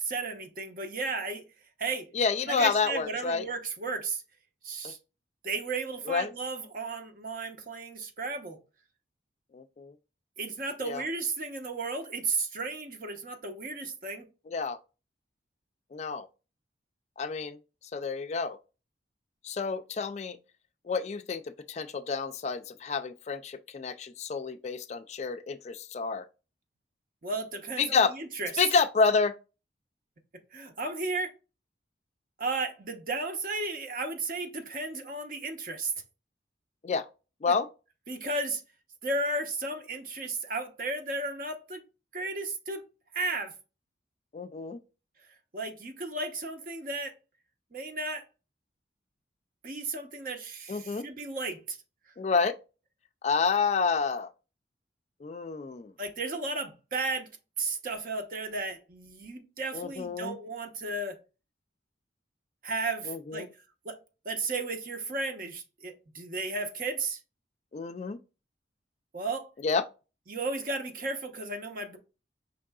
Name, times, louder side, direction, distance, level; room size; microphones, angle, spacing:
voice 1, 0.0-1.5 1.8-2.1 2.5-4.2 4.6-5.0 5.4-8.6 10.4-14.3 27.2-28.5 30.5-31.3 32.4-35.9 38.1-38.6 39.0-41.8 42.1-42.8 43.1-43.5 45.5-47.1 47.7-48.2 49.6-51.8 56.0-57.3 57.6-61.2 62.6-63.5 63.8-64.0 64.2-67.2 69.1-69.5 70.3-72.0, right 3 dB, 50° right, 0.9 m, -34 dB
voice 2, 2.1-3.4 4.8-4.9 6.1-6.3 9.5-9.9 10.8-11.0 14.5-14.8 15.9-16.3 17.2-17.6 17.9-18.6 19.4-20.4 20.9-21.4 21.7-26.2 27.8-28.1 28.6-29.3 36.8-37.1 37.4-37.7 44.3-44.8 50.7-51.0 52.2-52.5 53.2-54.3 55.2-55.9 59.7-60.4 63.1-63.5 67.7-68.2 69.6-69.8, left 5 dB, 40° left, 0.3 m, -29 dB
5.3 x 3.7 x 2.3 m
head